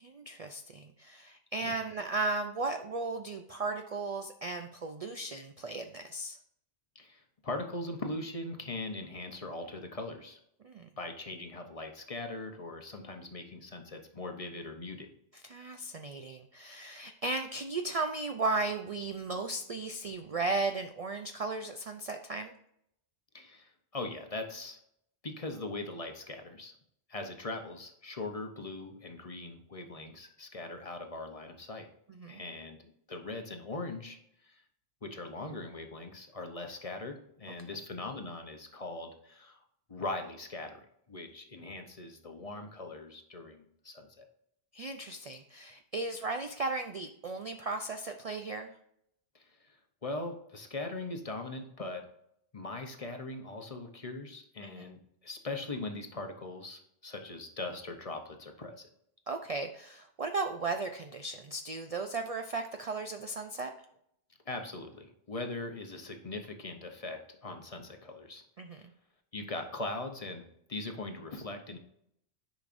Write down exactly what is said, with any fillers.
Interesting. And um, what role do particles and pollution play in this? Particles and pollution can enhance or alter the colors Hmm, by changing how the light's scattered or sometimes making sunsets more vivid or muted. fascinating. And can you tell me why we mostly see red and orange colors at sunset time? Oh, yeah, that's because the way the light scatters. As it travels, shorter blue and green wavelengths scatter out of our line of sight. Hmm. And the reds and orange, which are longer in wavelengths, are less scattered. And this Okay. phenomenon is called Rayleigh scattering, which enhances the warm colors during the sunset. Interesting. Is Riley scattering the only process at play here? Well, the scattering is dominant, but my scattering also occurs, Hmm. and especially when these particles, such as dust or droplets, are present. Okay. What about weather conditions? Do those ever affect the colors of the sunset? Absolutely. Weather is a significant effect on sunset colors. Hmm. You've got clouds, and these are going to reflect and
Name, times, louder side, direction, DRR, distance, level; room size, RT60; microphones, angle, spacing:
voice 1, 0.0-6.4 10.6-10.9 15.4-22.5 32.2-32.4 44.7-48.7 54.6-54.9 59.3-63.7 68.6-68.8, right 3 dB, 50° right, 6 dB, 0.4 m, -36 dB
voice 2, 6.9-10.4 11.0-15.1 23.3-24.8 25.2-26.7 27.1-31.9 32.3-34.6 35.0-39.6 39.9-44.2 49.3-52.1 52.5-58.9 64.5-68.4 69.3-71.8, left 2 dB, 35° left, 5 dB, 0.8 m, -40 dB
10.0 x 5.2 x 2.5 m, 0.73 s
omnidirectional pair, 1.1 m